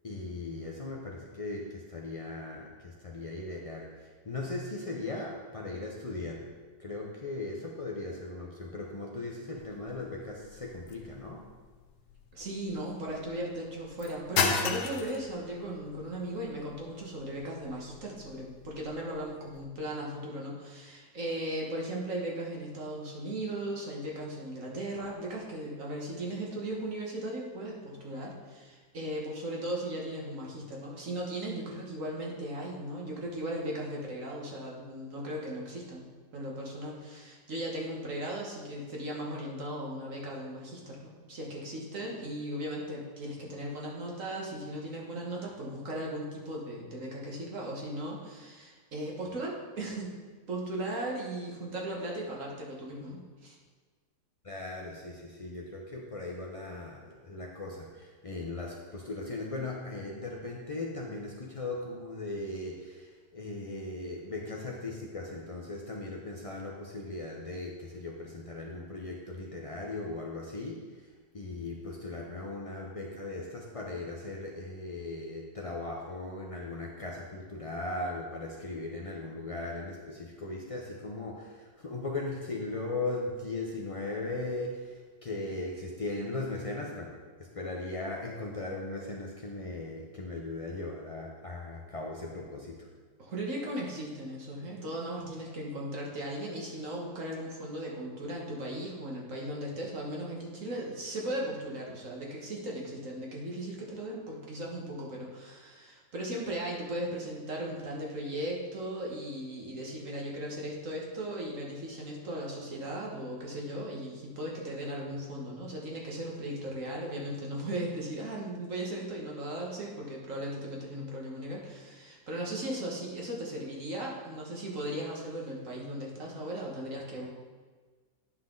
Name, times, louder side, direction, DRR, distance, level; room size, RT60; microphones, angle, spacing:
voice 1, 0.0-6.5 6.8-11.4 54.4-92.9, left 2 dB, 60° left, -2 dB, 0.3 m, -38 dB
sound 1, 9.6-19.7, left 5 dB, 90° left, 1.3 m, -37 dB
voice 2, 12.3-36.0 36.3-50.1 50.5-53.6 93.2-127.3, right 1 dB, 55° right, -2 dB, 1.6 m, -37 dB
9.4 x 5.8 x 3.8 m, 1.4 s
omnidirectional pair, 1.7 m